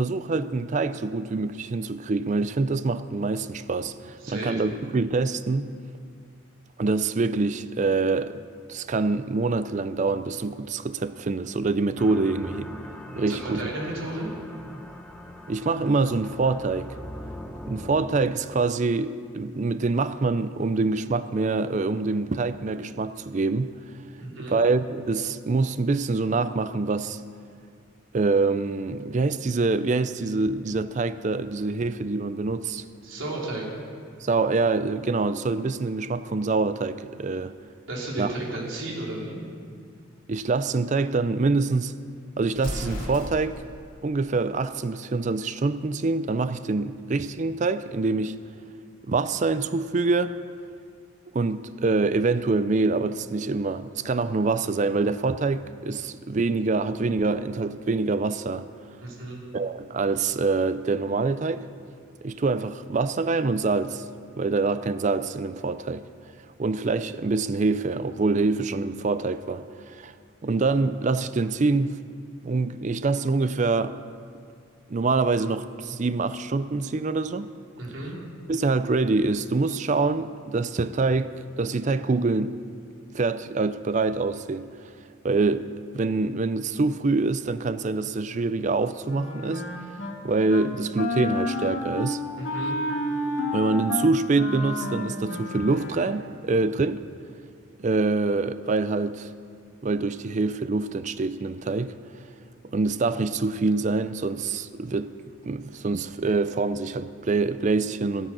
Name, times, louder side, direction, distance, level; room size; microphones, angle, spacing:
voice 1, 0.0-5.7 6.8-8.4 8.7-12.7 13.2-13.6 15.5-17.0 17.7-23.7 24.5-27.2 28.1-32.8 34.2-37.5 38.2-38.3 40.3-41.9 42.4-43.6 44.0-48.4 49.0-50.4 51.3-58.6 59.5-61.7 62.2-64.0 64.4-66.0 66.6-70.1 70.4-72.0 72.4-74.0 74.9-77.5 78.5-82.6 83.1-84.7 85.2-85.7 85.9-89.7 90.2-92.2 93.5-97.0 97.8-99.3 99.8-102.0 102.6-105.1 105.4-108.3, right 3 dB, 35° right, 0.4 m, -25 dB
voice 2, 4.2-4.6 13.1-14.3 24.1-24.6 33.0-33.7 37.9-39.4 59.0-59.4 77.7-78.1 92.4-92.7, right 1 dB, 75° right, 3.9 m, -33 dB
sound 1, 12.0-18.3, left 1 dB, 5° left, 0.9 m, -41 dB
Explosion, 42.5-43.7, equal, 40° left, 2.3 m, -34 dB
Wind instrument woodwind instrument, 89.0-90.2 90.5-90.7 91.0-96.2, left 1 dB, 60° left, 2.4 m, -30 dB
14.5 x 13.0 x 6.1 m
head